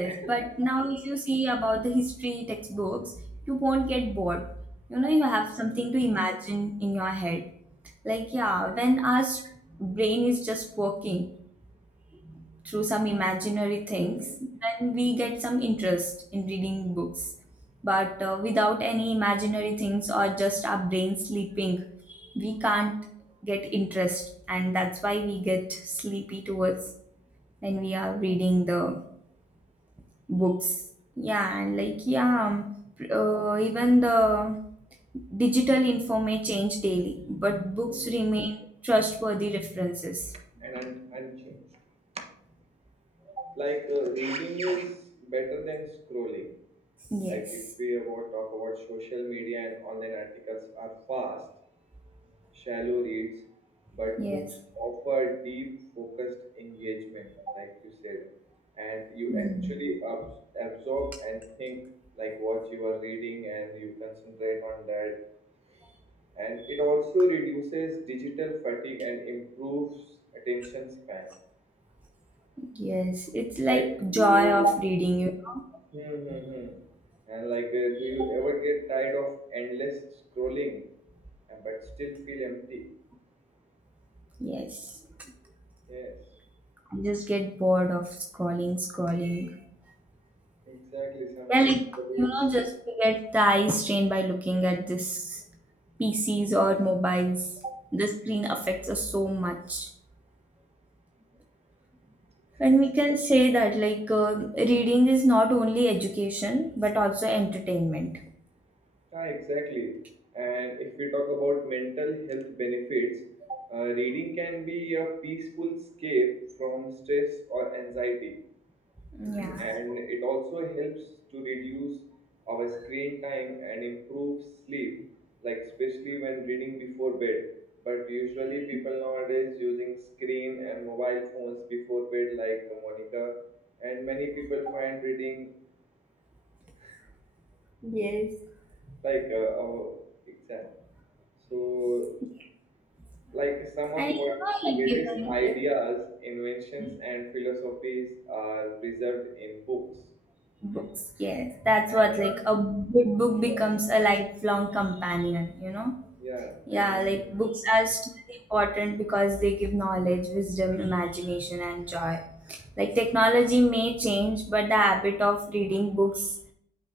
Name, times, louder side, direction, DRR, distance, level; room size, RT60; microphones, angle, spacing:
voice 1, 0.0-3.1 3.5-4.5 4.9-7.4 8.0-9.4 9.8-11.3 12.2-17.3 17.8-23.0 23.4-26.8 27.6-29.0 30.3-30.8 31.2-32.7 33.0-34.6 35.3-38.6 38.8-40.3 47.1-47.4 54.2-54.4 59.3-59.7 66.6-66.8 72.8-75.6 84.4-84.9 86.9-89.6 91.5-91.8 92.2-95.4 96.0-97.5 97.9-99.9 102.6-108.1 119.1-119.6 137.8-138.3 144.0-145.5 146.8-146.9 150.6-150.9 151.2-155.9 156.7-166.4, right 1 dB, 10° right, 4 dB, 0.6 m, -26 dB
voice 2, 14.0-14.3 37.9-38.1 40.6-41.6 43.4-46.5 47.3-51.5 52.5-53.4 53.9-58.3 58.8-61.8 62.2-65.2 66.4-69.9 70.3-71.3 73.6-73.8 74.1-74.7 75.9-76.8 77.3-80.1 80.3-80.8 81.5-82.9 85.9-86.2 90.7-91.7 92.1-92.4 97.6-97.8 109.1-110.0 110.3-113.2 113.5-118.4 119.2-122.0 122.5-125.0 125.4-127.5 127.8-133.4 133.8-135.5 136.8-137.0 139.0-140.0 140.3-140.7 141.5-142.2 143.3-144.3 144.7-149.9 151.9-152.4 153.5-153.6 156.2-157.2, right 2 dB, 30° right, 3 dB, 1.3 m, -32 dB
7.8 x 5.5 x 2.9 m, 0.69 s
cardioid pair, 90°, 20 cm